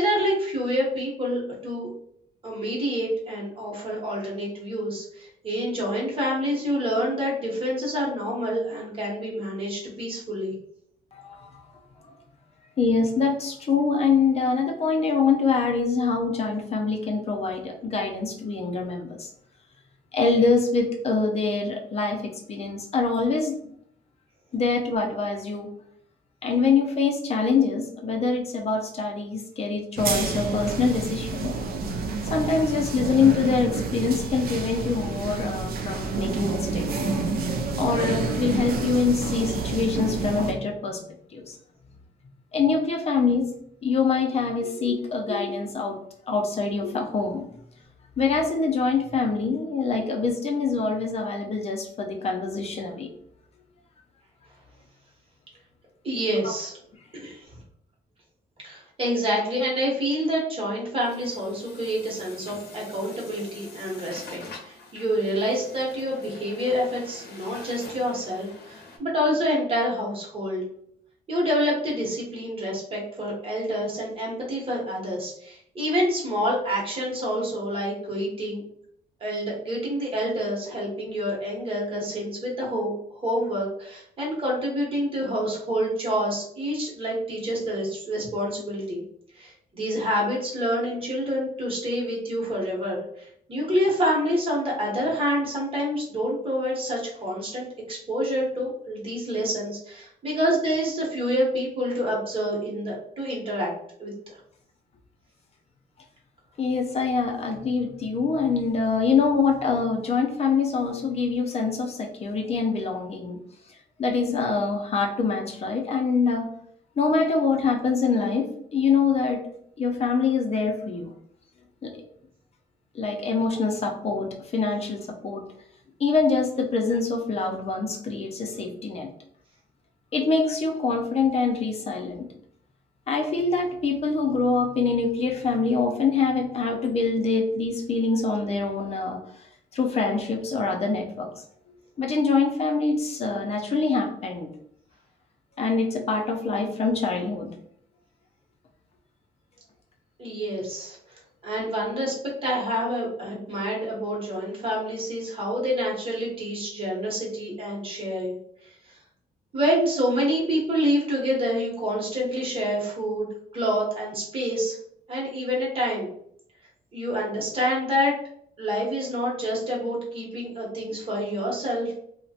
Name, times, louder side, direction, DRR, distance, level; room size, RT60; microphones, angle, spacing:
voice 1, 0.0-1.9 2.4-10.5 37.6-37.8 56.0-56.7 57.1-57.5 58.6-70.6 71.3-78.6 79.2-82.9 83.2-89.0 89.3-103.7 104.0-104.1 150.2-151.0 151.4-152.1 152.4-158.4 159.5-164.8 165.1-166.1 166.9-168.2 168.6-171.9, equal, 35° right, -3 dB, 0.9 m, -27 dB
voice 2, 11.1-11.6 12.8-19.3 20.1-23.6 24.5-25.7 26.4-31.5 32.3-36.8 37.8-41.0 41.3-41.6 42.5-43.5 43.8-46.0 46.3-47.4 48.2-53.1 106.6-113.4 114.0-116.5 117.0-118.4 118.7-119.4 119.8-121.1 121.8-121.9 122.9-125.4 126.0-129.1 130.1-132.3 133.1-139.2 139.7-141.3 142.0-144.5 145.6-147.5, left 4 dB, 40° left, 2 dB, 0.5 m, -24 dB
sound 1, 30.0-40.5, right 4 dB, 65° right, 0.4 m, -29 dB
Truck, 61.0-69.0, left 3 dB, 80° left, 0.6 m, -45 dB
2.9 x 2.1 x 2.7 m, 0.68 s
cardioid pair, 135°, 16 cm